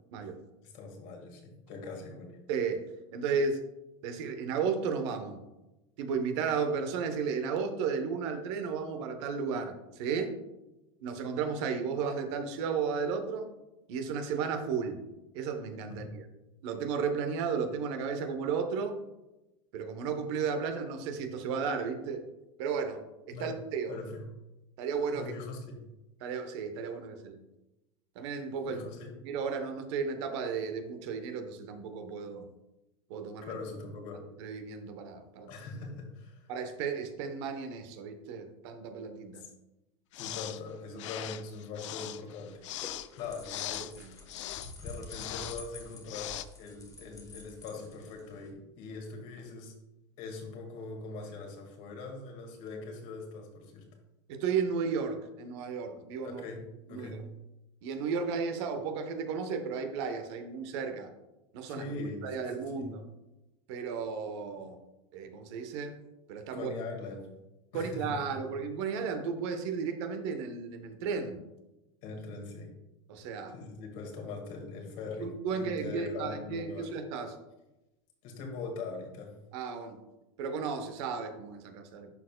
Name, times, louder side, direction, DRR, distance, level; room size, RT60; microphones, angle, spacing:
voice 1, 0.6-2.4 16.0-16.1 23.3-23.5 23.9-24.3 25.1-25.9 28.7-29.1 33.4-34.2 35.5-36.5 39.3-39.5 40.1-43.9 44.8-49.7 50.2-53.8 56.2-56.6 56.9-57.3 61.7-62.9 66.5-67.3 67.7-68.5 72.0-72.7 73.5-76.9 78.2-79.3, left 3 dB, 55° left, 2 dB, 1.8 m, -42 dB
voice 2, 2.5-2.8 3.1-3.6 4.0-5.4 6.0-9.7 10.0-10.3 11.0-13.5 13.9-15.0 15.3-16.2 16.6-19.0 19.7-22.2 22.6-23.0 23.3-24.0 24.8-25.3 26.2-27.4 28.2-28.8 29.2-32.4 33.1-33.6 34.4-35.5 36.5-39.4 40.9-41.0 43.8-44.1 54.3-56.4 56.9-57.2 57.8-61.1 61.5-61.8 62.2-63.0 63.7-64.8 65.1-66.0 66.3-66.7 67.7-71.4 73.1-73.5 75.2-77.4 79.5-80.0 80.4-82.1, right 5 dB, 65° right, 7 dB, 0.9 m, -34 dB
sound 1, 40.1-40.6 41.0-44.7 45.1-45.6 46.1-46.4, left 14 dB, 80° left, 0.4 m, -40 dB
sound 2, 42.5-48.5, left 2 dB, 20° left, 1.1 m, -48 dB
11.0 x 4.3 x 2.2 m, 0.98 s
hypercardioid pair, 105°, 16 cm